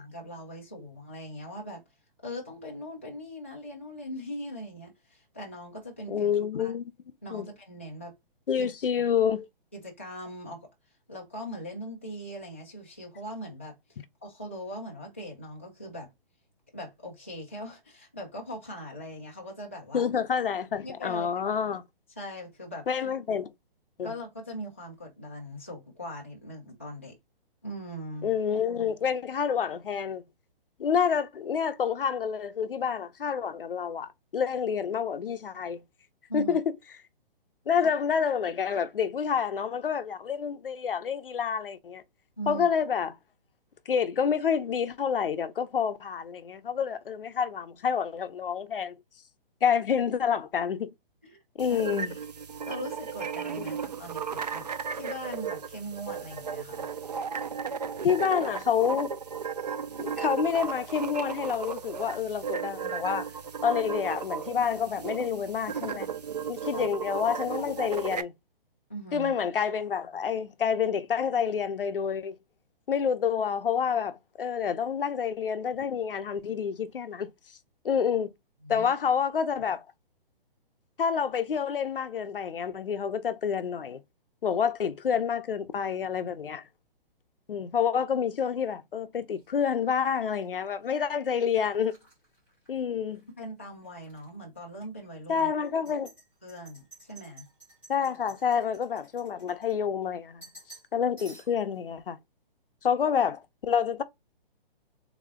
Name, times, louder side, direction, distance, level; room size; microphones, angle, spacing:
voice 1, 0.0-1.8 2.2-6.3 6.6-6.7 7.2-8.1 8.6-8.7 9.7-10.6 11.1-16.1 16.7-20.1 20.8-21.7 22.2-22.9 24.0-27.1 27.6-28.3 36.3-36.6 37.8-37.9 42.4-42.7 51.2-51.4 51.7-51.8 52.7-54.6 54.9-56.9 66.6-66.9 68.9-69.3 78.6-78.9 93.4-95.5 95.9-96.0 96.4-97.5, equal, 15° left, 0.4 m, -40 dB
voice 2, 6.1-6.9 7.3-7.5 8.5-9.5 19.9-21.8 22.9-23.5 24.0-24.1 28.2-30.2 30.8-35.8 36.3-36.6 37.7-42.0 42.5-43.1 43.9-48.9 49.6-50.9 51.6-52.2 53.6-53.7 58.0-59.1 60.0-63.3 63.6-66.1 66.5-68.3 69.1-72.3 72.9-77.3 77.8-78.3 78.7-79.8 81.0-84.0 84.4-86.6 87.5-92.0 92.7-93.2 95.3-96.1 97.9-100.4 100.9-102.2 102.8-104.0, left 7 dB, 65° left, 0.7 m, -28 dB
sound 1, 51.6-68.2, right 6 dB, 45° right, 0.4 m, -35 dB
sound 2, 89.4-93.3 93.6-94.3 94.8-94.9 95.6-100.0 100.4-100.9 101.2-101.8, right 2 dB, 5° right, 1.6 m, -54 dB
3.7 x 3.0 x 3.6 m
hypercardioid pair, 180°, 29 cm